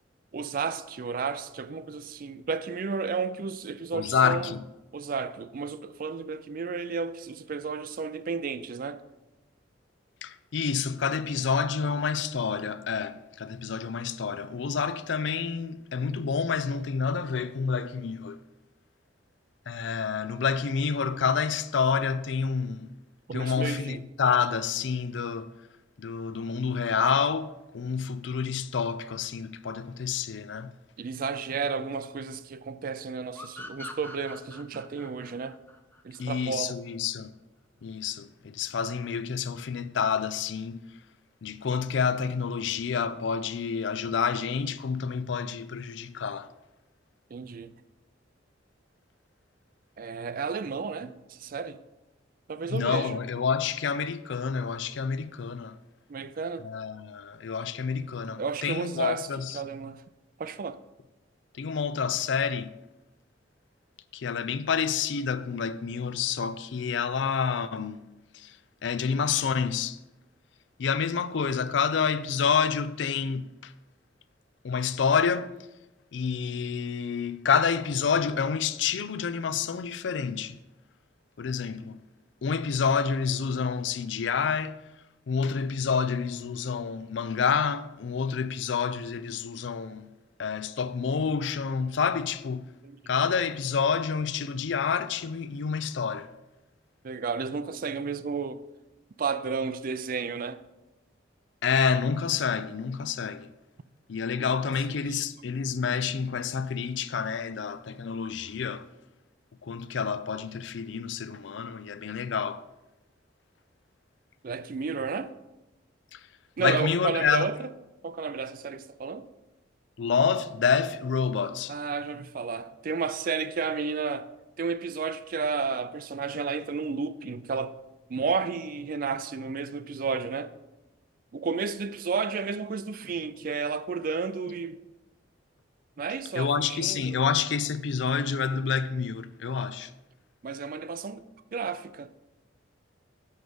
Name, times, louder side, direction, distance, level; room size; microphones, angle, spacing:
voice 1, 0.3-4.5 4.9-9.0 23.3-24.0 31.0-35.6 36.0-36.8 47.3-47.7 50.0-51.8 52.5-53.2 56.1-56.7 58.4-59.3 59.5-60.0 60.4-60.8 92.8-93.0 97.0-98.6 99.2-100.6 104.4-104.5 105.1-105.2 114.4-115.3 116.6-117.7 118.0-119.3 121.7-124.3 124.6-127.8 128.1-130.5 131.3-134.8 136.0-137.2 140.4-141.2 141.5-142.1, right 5 dB, 50° right, 0.4 m, -32 dB
voice 2, 3.9-4.6 10.2-18.4 19.7-22.9 23.3-25.5 26.0-30.7 36.2-37.3 37.8-40.8 41.4-46.5 52.7-55.8 56.6-59.6 61.6-62.7 64.1-68.0 68.3-68.6 68.8-70.0 70.8-73.7 74.6-75.5 76.1-80.6 81.4-82.0 82.4-84.8 85.3-90.1 90.4-92.7 93.1-96.3 101.6-103.5 104.1-108.8 109.6-112.6 116.1-116.2 116.6-117.5 120.0-121.7 136.4-139.9, left 6 dB, 65° left, 0.4 m, -28 dB
sound 1, 33.3-36.7, left 2 dB, 10° left, 0.6 m, -44 dB
8.0 x 6.3 x 5.2 m
head